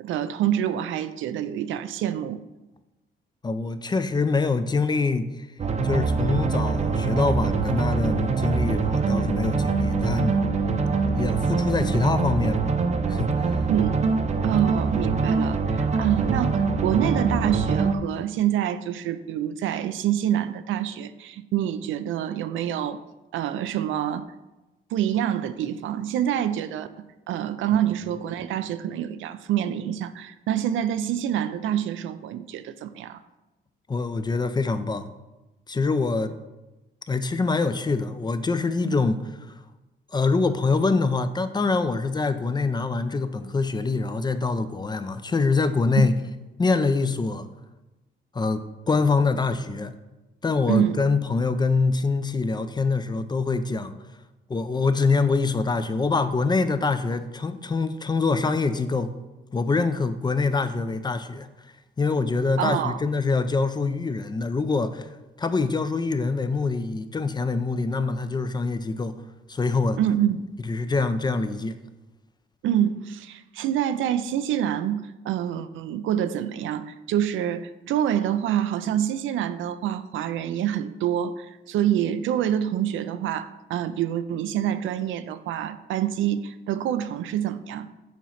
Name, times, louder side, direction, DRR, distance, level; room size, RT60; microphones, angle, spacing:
voice 1, 0.0-2.4 13.7-14.0 14.4-23.0 23.3-24.3 24.9-26.9 27.3-33.2 38.8-38.9 46.0-46.1 50.7-51.0 62.6-63.0 70.0-70.4 72.6-87.9, right 10 dB, 80° right, 12 dB, 0.4 m, -26 dB
voice 2, 3.4-5.5 5.8-10.4 11.2-12.7 13.1-13.6 33.9-35.1 35.7-36.3 37.1-39.4 40.1-46.1 46.6-47.5 48.3-49.9 50.4-53.9 54.5-59.1 59.5-61.5 62.0-65.1 65.4-69.1 69.5-70.0 70.7-71.7, left 4 dB, 20° left, 10 dB, 0.4 m, -24 dB
sound 1, 5.6-18.0, right 4 dB, 35° right, 0.7 m, -24 dB
7.1 x 3.0 x 5.7 m, 1.1 s
cardioid pair, 90°, 20 cm